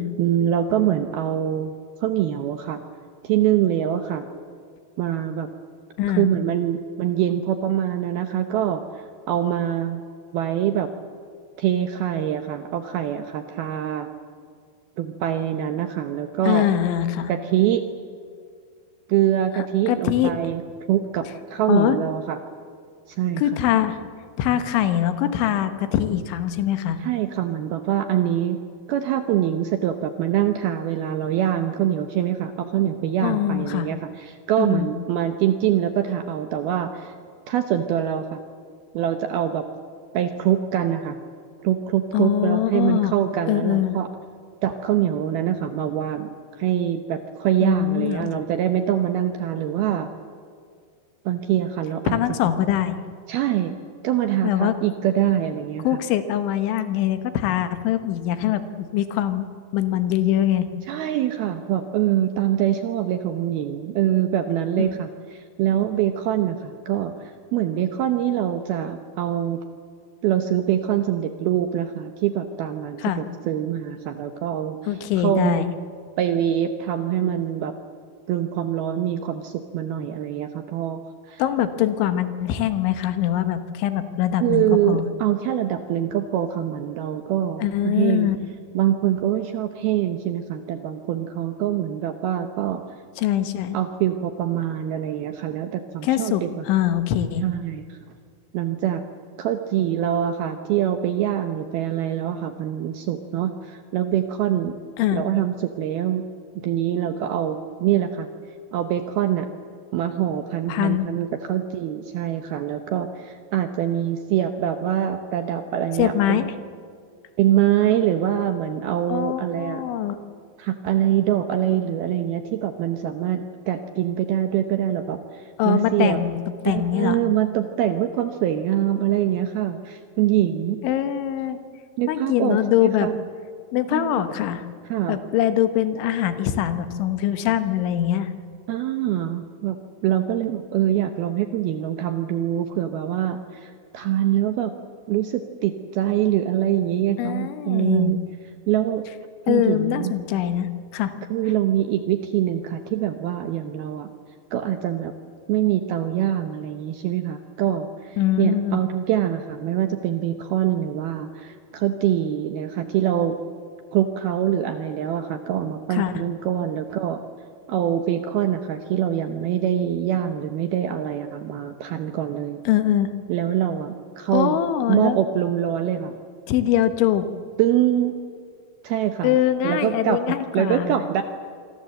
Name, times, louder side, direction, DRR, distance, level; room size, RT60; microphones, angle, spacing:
voice 1, 0.2-1.7 2.0-2.8 3.2-4.3 5.0-5.5 6.1-10.0 10.3-10.9 11.6-14.1 15.0-16.6 17.3-17.8 19.1-20.6 20.9-22.4 23.2-23.4 27.0-28.6 28.9-37.1 37.5-38.4 38.9-39.6 40.1-41.2 41.6-44.1 44.6-50.1 51.3-52.2 53.3-53.8 54.0-55.9 60.9-67.1 67.5-69.6 70.2-74.8 75.2-75.7 76.2-77.7 78.3-81.0 81.3-81.4 84.4-88.3 88.7-92.8 93.7-96.6 97.4-98.0 98.5-99.0 99.4-104.8 105.1-106.2 106.6-108.3 108.7-109.5 109.9-116.4 117.4-119.8 120.6-126.2 126.6-130.8 132.0-133.1 133.9-134.2 134.9-135.2 138.7-139.8 140.0-144.7 145.1-148.2 148.7-149.0 149.5-150.1 151.3-154.1 154.5-155.1 155.5-163.4 163.9-167.2 167.7-172.6 173.3-174.6 174.9-176.1 177.6-178.2 178.8-179.4 179.6-181.2, right 11 dB, 75° right, 7 dB, 2.3 m, -24 dB
voice 2, 6.0-6.3 16.5-17.3 19.6-20.4 21.7-22.0 23.4-24.0 24.4-27.0 33.2-33.9 34.6-34.9 42.1-43.1 43.5-43.9 47.6-48.3 52.1-53.0 54.4-54.8 55.9-59.5 59.7-60.7 64.8-64.9 73.0-73.2 74.9-75.7 81.4-85.1 87.6-88.4 93.2-93.8 96.0-97.4 105.0-105.3 110.7-111.1 116.0-116.5 119.1-120.2 125.6-126.4 126.7-127.2 130.8-131.6 132.1-133.1 133.7-134.7 135.1-138.3 147.2-148.2 149.5-151.1 158.2-158.8 165.9-166.2 172.7-173.1 174.3-175.2 176.5-177.3 179.2-180.9, left 11 dB, 80° left, 10 dB, 3.6 m, -23 dB
26.5 x 23.5 x 7.8 m, 2.1 s
omnidirectional pair, 5.5 m